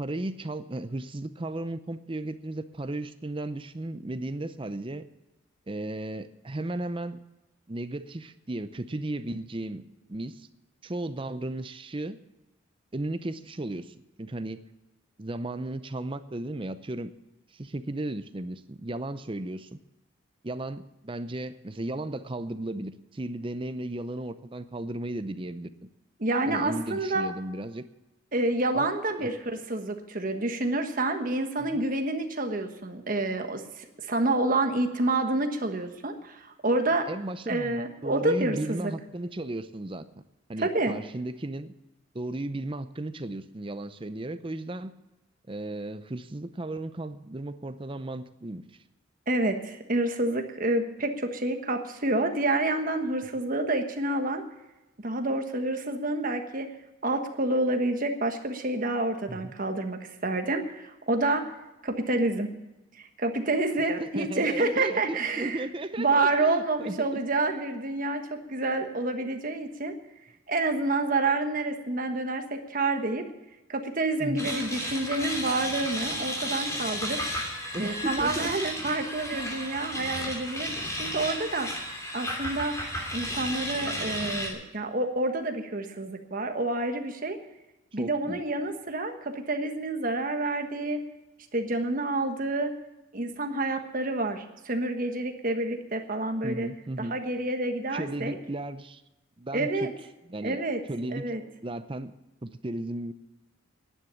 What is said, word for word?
parayı çal, yani hırsızlık kavramını komple yok ettiğimizde para üstünden düşünmediğinde sadece eee, hemen hemen negatif diye kötü diyebileceğimiz çoğu davranışı önünü kesmiş oluyorsun. Çünkü hani zamanını çalmak da değil mi? Atıyorum şu şekilde de düşünebilirsin. Yalan söylüyorsun. Yalan bence mesela yalan da kaldırılabilir. Sihirli deneyimle yalanı ortadan kaldırmayı da dileyebilirdin. Yani Hani onu da aslında düşünüyordum birazcık. E, Ama yalan da bir hırsızlık türü. Düşünürsen bir insanın güvenini çalıyorsun. E, o s- sana olan itimadını çalıyorsun. Orada en başta e, o da bir doğruyu bilme hırsızlık. hakkını çalıyorsun zaten. Hani Tabii. karşındakinin doğruyu bilme hakkını çalıyorsun yalan söyleyerek. O yüzden e, hırsızlık kavramını kaldırmak ortadan mantıklıymış. Evet, hırsızlık e, pek çok şeyi kapsıyor. Diğer yandan hırsızlığı da içine alan, daha doğrusu hırsızlığın belki alt kolu olabilecek başka bir şeyi daha ortadan kaldırmak isterdim. O da kapitalizm. Kapitalizm hiç var olmamış olacağı bir dünya çok güzel olabileceği için en azından zararın neresinden dönersek kâr deyip kapitalizm gibi bir düşüncenin varlığını ortadan kaldırıp e, tamamen farklı bir dünya hayal edebilir. Çünkü orada da aslında insanları e, ya o, orada da bir hırsızlık var. O ayrı bir şey. Bir de Çok onun büyük. yanı sıra kapitalizmin zarar verdiği, işte canını aldığı insan hayatları var. Sömürgecilikle birlikte falan Hı hı, böyle hı hı. daha geriye de gidersek. Köleliklerden tut Evet, yani evet, kölelik evet. zaten kapitalizm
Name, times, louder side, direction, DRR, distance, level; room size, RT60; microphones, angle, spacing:
voice 1, 0.0-5.1 5.7-7.2 7.7-10.5 10.8-12.2 12.9-14.6 15.2-17.1 17.5-19.8 20.4-25.7 26.5-27.9 28.7-28.9 29.2-29.3 31.7-31.8 37.1-40.1 40.5-41.7 42.1-44.9 45.5-48.6 59.3-59.5 64.0-67.2 74.2-74.5 77.7-78.5 79.3-79.4 87.9-88.4 96.4-97.2 97.9-99.0 99.4-99.9 100.3-100.6 100.9-101.3 101.6-102.1 102.4-103.1, right 1 dB, 25° right, 12 dB, 0.6 m, -35 dB
voice 2, 26.2-27.3 28.3-37.1 37.5-38.9 40.6-40.9 49.3-54.4 55.0-56.7 57.0-61.4 61.8-62.5 63.0-65.6 66.0-69.9 70.5-73.2 73.7-77.2 77.8-81.7 82.1-82.8 83.1-87.4 87.9-91.0 91.5-92.7 93.1-96.7 97.1-98.4 99.5-99.9 100.4-100.8 101.1-101.4, right 2 dB, 40° right, 6 dB, 1.4 m, -28 dB
sound 1, 74.4-84.5, equal, 15° left, 2.9 m, -33 dB
11.0 x 9.9 x 8.8 m, 1.0 s
head